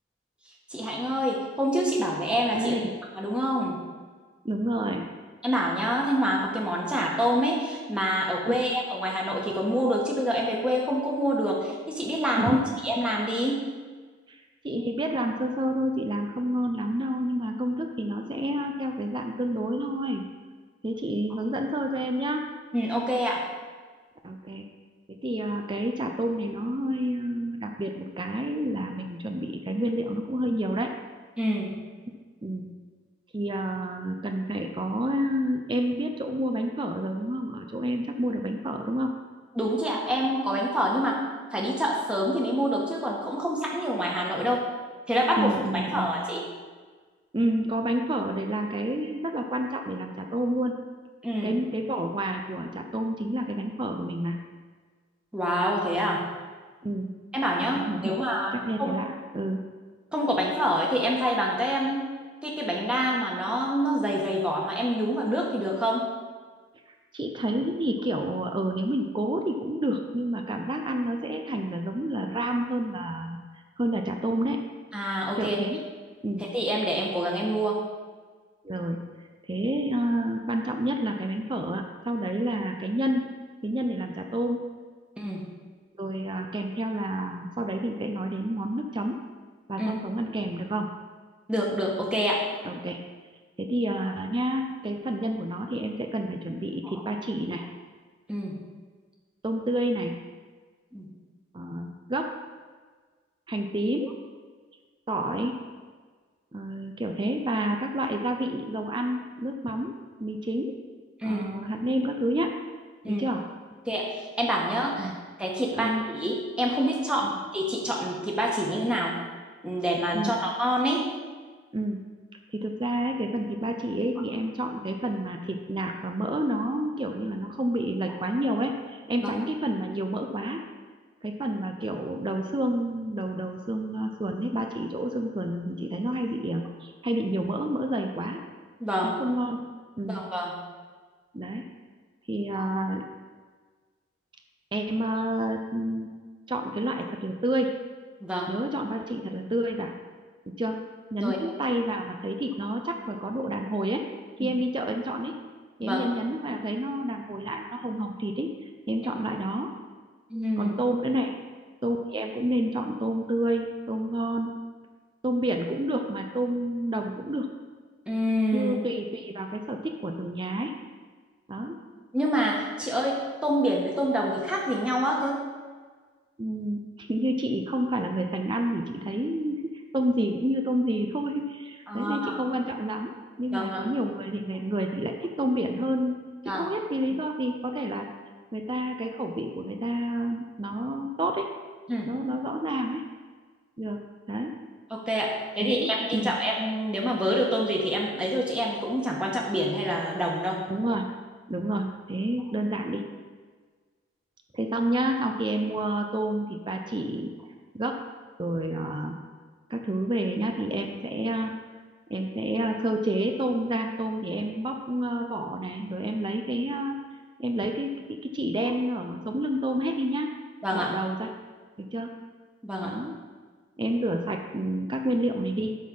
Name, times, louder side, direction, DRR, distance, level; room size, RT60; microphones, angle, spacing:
voice 1, 0.7-2.8 3.1-3.8 5.4-12.6 12.8-13.6 22.7-23.4 31.4-31.7 39.5-41.1 41.5-44.6 45.1-46.4 51.2-51.5 55.3-56.2 57.3-58.9 60.1-62.0 62.4-66.0 74.9-75.6 76.4-77.8 85.2-85.4 89.8-89.9 91.5-92.4 98.3-98.6 100.9-101.1 111.2-111.4 113.0-113.2 113.8-115.1 115.4-119.1 119.6-121.0 129.2-129.3 138.8-139.2 140.0-140.5 142.6-142.7 148.2-148.5 151.2-151.4 154.4-154.5 155.8-156.0 160.3-160.7 168.1-168.7 172.1-175.4 181.9-182.4 183.5-183.9 186.5-186.7 191.9-192.1 194.9-195.3 195.5-200.6 218.6-218.7 220.6-220.9 222.6-222.9, equal, 5° right, -3 dB, 1.5 m, -27 dB
voice 2, 2.5-2.9 4.4-5.0 8.5-8.6 12.4-12.7 14.3-20.2 20.8-22.4 24.2-24.6 25.2-30.9 32.4-32.7 33.3-39.1 45.4-46.1 47.3-50.7 51.4-54.4 56.8-57.1 57.8-58.1 58.5-59.6 67.1-73.4 73.8-74.6 75.3-75.8 76.2-76.5 78.6-79.0 79.5-83.3 83.6-84.6 86.0-89.2 89.7-90.9 92.6-93.0 93.6-97.6 99.4-100.1 101.5-102.3 103.5-104.1 105.1-105.6 106.5-109.9 110.2-110.7 111.2-112.5 113.1-113.4 115.0-115.2 115.7-116.1 117.2-117.4 120.1-120.3 121.7-122.0 122.5-130.6 131.2-138.4 139.0-139.6 140.0-140.2 141.3-141.7 142.3-143.0 144.7-146.1 146.5-147.7 148.5-149.9 150.6-150.8 151.1-154.0 154.4-155.4 155.8-158.5 158.9-159.7 160.6-161.4 161.8-164.5 165.2-167.5 168.5-170.7 171.5-171.8 176.4-186.2 186.4-188.1 188.5-191.5 192.1-193.0 193.8-194.0 194.3-194.5 195.6-196.4 200.7-201.1 201.5-203.0 204.5-207.3 207.7-208.0 208.4-209.1 209.7-211.6 212.1-217.0 217.4-220.3 220.7-221.3 221.8-222.1 222.8-223.1 223.8-225.7, right 1 dB, 25° right, 4 dB, 0.6 m, -29 dB
12.5 x 4.2 x 5.5 m, 1.4 s
head